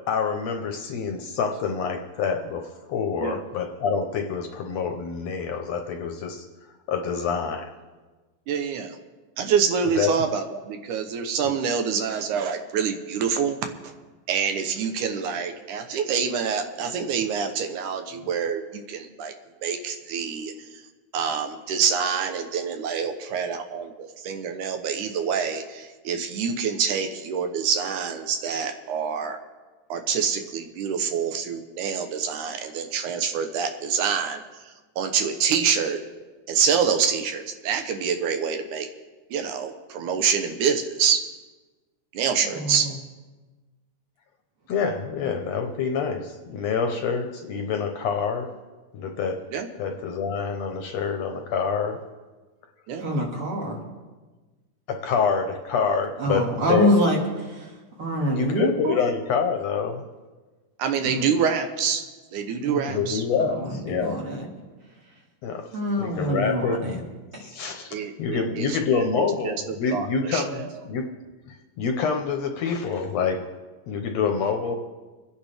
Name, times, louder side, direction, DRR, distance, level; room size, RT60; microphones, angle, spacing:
voice 1, 0.1-6.5 6.9-7.7 10.0-10.1 11.4-11.5 44.7-48.5 48.9-49.4 49.8-52.0 54.9-56.9 58.3-60.1 62.9-64.2 65.4-65.7 66.0-67.0 67.3-71.1 71.5-73.4 73.9-74.7, left 6 dB, 70° left, 4 dB, 1.9 m, -26 dB
voice 2, 8.5-9.0 9.4-13.6 14.3-19.3 19.6-20.5 21.1-29.4 29.9-34.4 35.0-36.0 36.5-38.9 39.3-41.2 42.1-42.9 49.5-49.7 52.9-53.1 60.8-62.0 62.3-63.2 67.9-70.7, right 6 dB, 75° right, 6 dB, 2.4 m, -26 dB
voice 3, 53.0-53.8 56.2-57.2 57.5-57.7 58.0-59.0 61.0-61.3 62.6-63.0 63.6-64.5 65.7-66.9 67.3-67.4, equal, 45° right, -1 dB, 2.8 m, -25 dB
25.0 x 10.0 x 3.5 m, 1.3 s
omnidirectional pair, 3.6 m